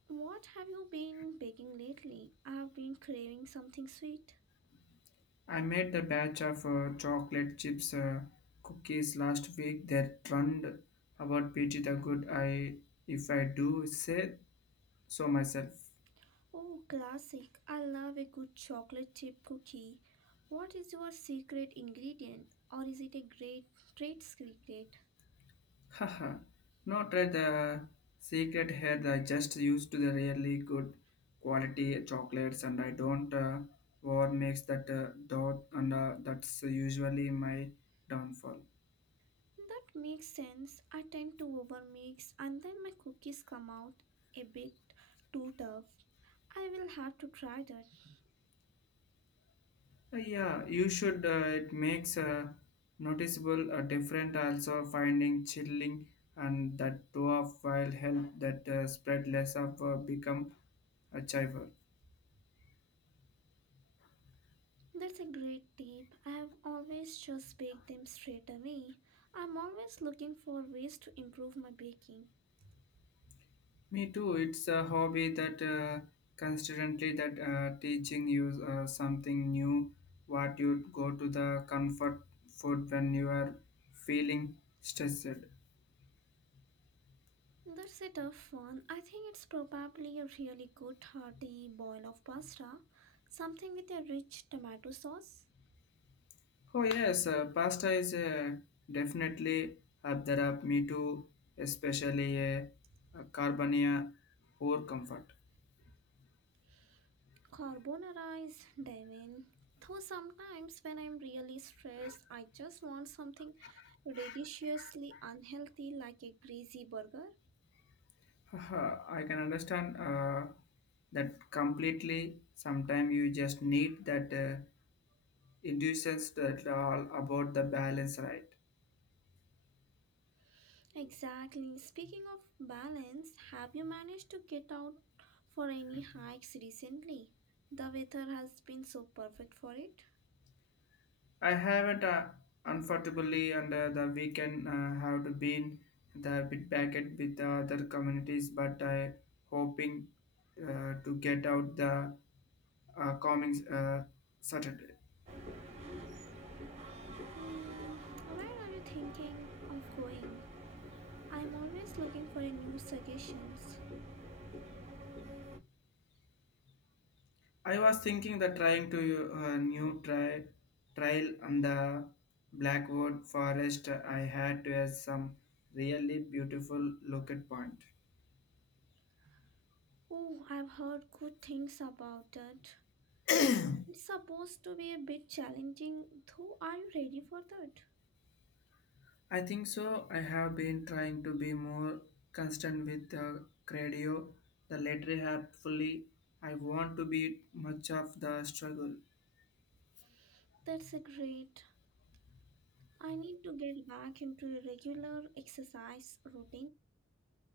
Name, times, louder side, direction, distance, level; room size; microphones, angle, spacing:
voice 1, 0.1-4.4 16.2-25.0 39.6-43.9 44.3-45.9 46.2-48.2 64.9-72.3 87.7-95.4 106.7-107.0 107.5-109.4 109.8-117.4 130.5-137.3 137.7-140.1 157.4-160.4 161.3-163.8 179.2-179.4 180.1-182.8 183.5-183.7 184.1-187.8 200.1-201.7 203.0-206.7, right 4 dB, 80° right, 0.4 m, -45 dB
voice 2, 5.5-8.3 8.6-10.8 11.2-12.8 13.1-14.4 15.1-15.8 25.9-26.5 26.9-27.9 28.3-30.9 31.4-33.7 34.0-37.7 38.1-38.6 50.1-52.6 53.0-56.1 56.4-60.5 61.1-61.7 73.9-76.1 76.4-79.9 80.3-82.2 82.6-83.6 84.1-84.5 84.8-85.5 96.7-98.6 98.9-99.8 100.0-101.3 101.6-102.7 103.1-104.1 104.6-105.3 112.0-112.1 114.2-114.3 118.5-120.6 121.1-124.7 125.6-128.5 141.4-142.4 142.6-145.8 146.1-149.2 149.5-150.1 150.6-152.2 152.9-154.1 154.4-154.9 167.6-170.5 171.0-172.1 172.5-175.4 175.7-177.8 183.3-183.8 189.3-194.3 194.7-196.1 196.4-199.0, left 5 dB, 55° left, 0.3 m, -35 dB
sound 1, 155.3-165.6, right 1 dB, 35° right, 0.6 m, -48 dB
2.8 x 2.4 x 2.2 m
head